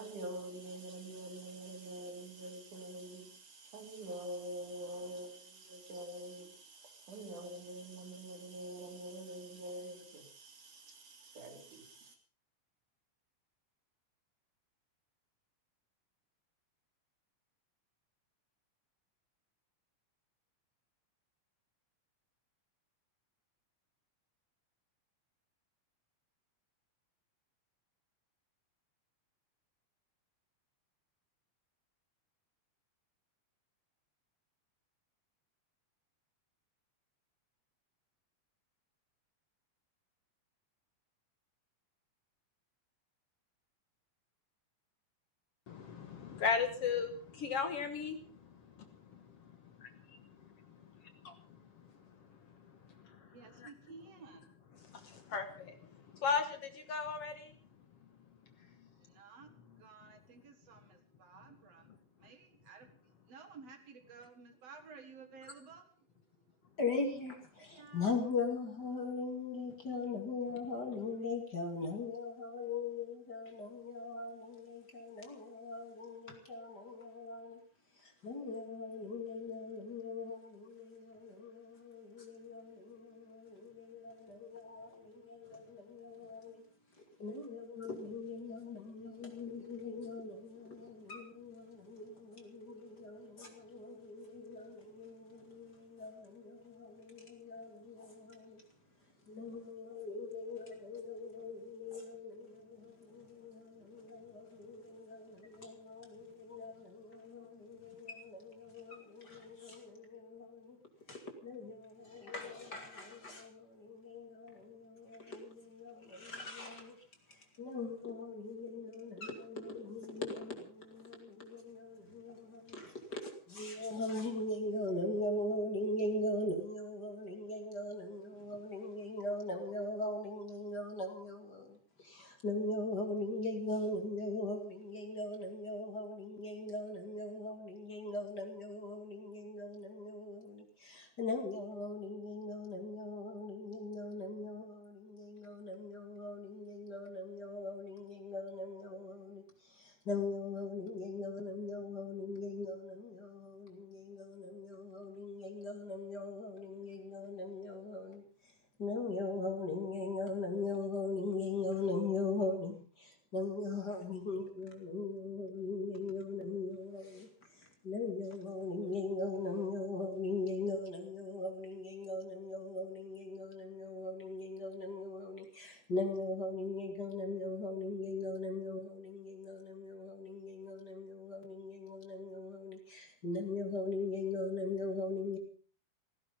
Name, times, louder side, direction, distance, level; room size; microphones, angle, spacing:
voice 1, 0.0-12.1, right 1 dB, 75° right, 4.9 m, -46 dB
voice 2, 45.7-53.7 54.8-57.6 58.7-58.9, left 5 dB, 60° left, 2.0 m, -39 dB
voice 3, 53.3-54.5 59.0-61.9 62.2-66.6 67.6-68.2, right 5 dB, 55° right, 2.7 m, -55 dB
voice 4, 66.8-77.6 77.9-86.7 87.2-98.6 99.3-110.8 111.1-158.2 158.8-185.4, left 3 dB, 35° left, 2.8 m, -40 dB
16.5 x 16.0 x 5.3 m
omnidirectional pair, 3.6 m